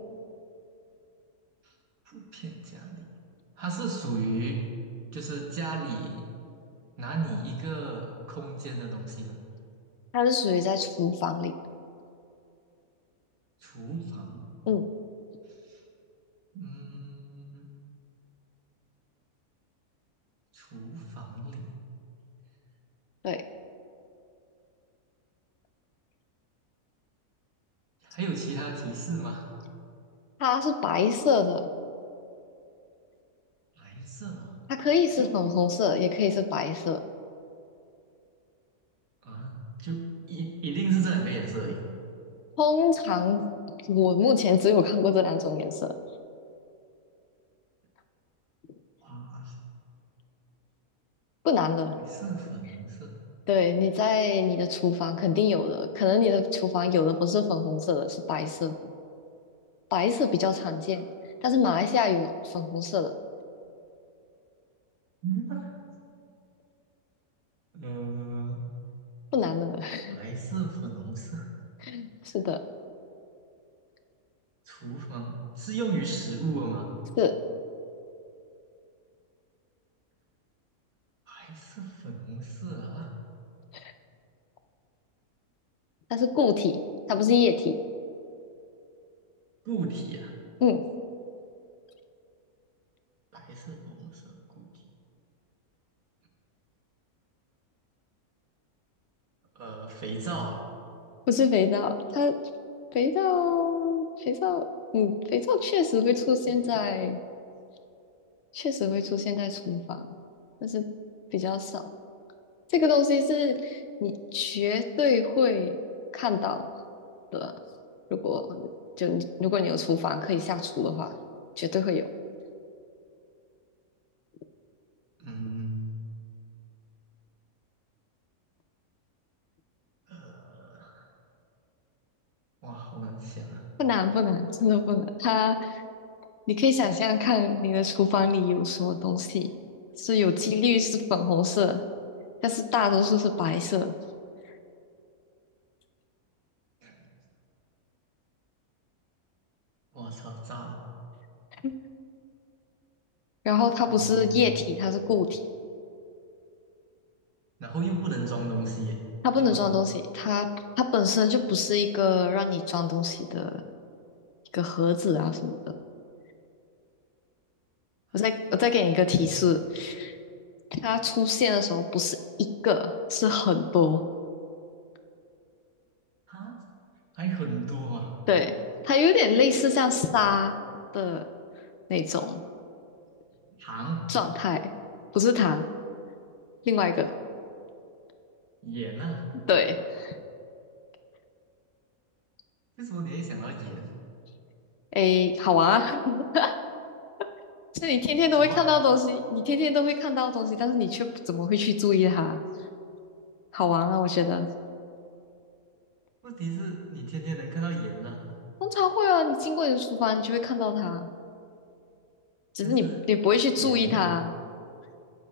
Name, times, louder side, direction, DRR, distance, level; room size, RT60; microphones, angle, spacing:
voice 1, 2.1-3.1 3.6-4.6 5.1-6.2 7.0-9.4 13.6-14.5 15.6-15.8 16.5-17.7 20.5-21.7 28.0-29.4 33.8-34.6 35.2-35.3 39.2-41.8 49.0-49.6 52.0-53.2 65.2-65.8 67.7-68.7 70.1-71.5 74.7-76.9 81.3-83.1 89.6-90.3 93.3-94.8 99.5-100.6 125.2-126.0 130.1-131.1 132.6-133.7 146.8-147.1 149.9-150.8 153.9-154.4 157.6-159.0 159.4-159.6 169.0-169.2 176.3-176.6 177.2-178.1 183.6-184.0 188.6-189.3 192.8-193.9 198.4-198.6 206.2-208.2 212.6-213.0 213.6-214.0, right 4 dB, 70° right, 0 dB, 1.5 m, -34 dB
voice 2, 10.1-11.5 14.7-14.8 23.2-23.4 30.4-31.6 34.8-37.0 42.6-43.4 43.8-45.9 51.4-52.0 53.5-58.7 59.9-61.0 61.4-63.1 69.3-70.2 71.8-72.1 72.3-72.6 77.2-77.3 83.7-83.8 86.1-86.7 87.1-87.7 90.6-90.8 101.3-102.3 102.9-104.7 104.9-107.2 108.5-110.0 110.6-110.8 111.3-111.8 112.7-115.7 116.1-116.6 117.3-117.5 118.1-118.6 119.0-121.1 121.6-122.0 133.8-135.8 136.5-139.5 140.0-141.8 142.4-143.9 151.6-151.7 153.4-155.4 159.2-160.5 160.8-163.5 164.5-165.6 168.1-170.1 170.7-172.2 172.6-174.0 178.3-178.6 178.8-180.6 180.9-181.2 181.9-182.4 184.1-184.6 185.1-185.6 186.7-187.1 189.5-190.1 194.9-196.5 197.7-202.4 203.5-204.5 208.6-211.1 212.6-214.3, left 6 dB, 65° left, 9 dB, 0.6 m, -25 dB
19.5 x 12.0 x 2.2 m, 2.6 s
omnidirectional pair, 1.6 m